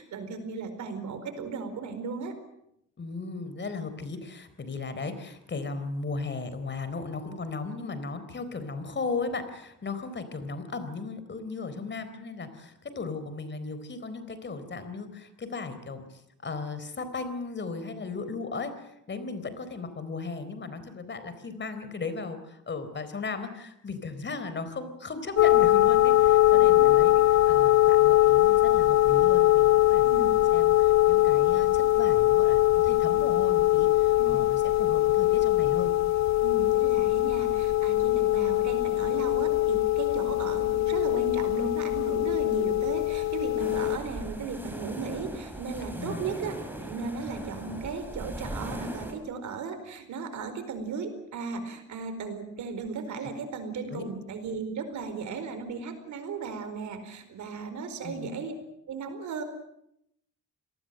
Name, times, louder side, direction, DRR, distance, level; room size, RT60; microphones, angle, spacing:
voice 1, 0.0-2.3 26.5-27.2 30.0-30.4 34.2-34.4 36.4-58.5 58.9-59.4, right 5 dB, 70° right, 9 dB, 4.6 m, -36 dB
voice 2, 3.0-35.9 46.0-46.2 53.9-54.0 58.0-58.3, left 4 dB, 35° left, 11 dB, 4.0 m, -36 dB
sound 1, 25.4-44.0, left 16 dB, 65° left, 1.1 m, -22 dB
sound 2, 43.6-49.1, right 1 dB, 5° right, 6.4 m, -39 dB
26.5 x 19.0 x 7.8 m, 0.79 s
cardioid pair, 90°, 30 cm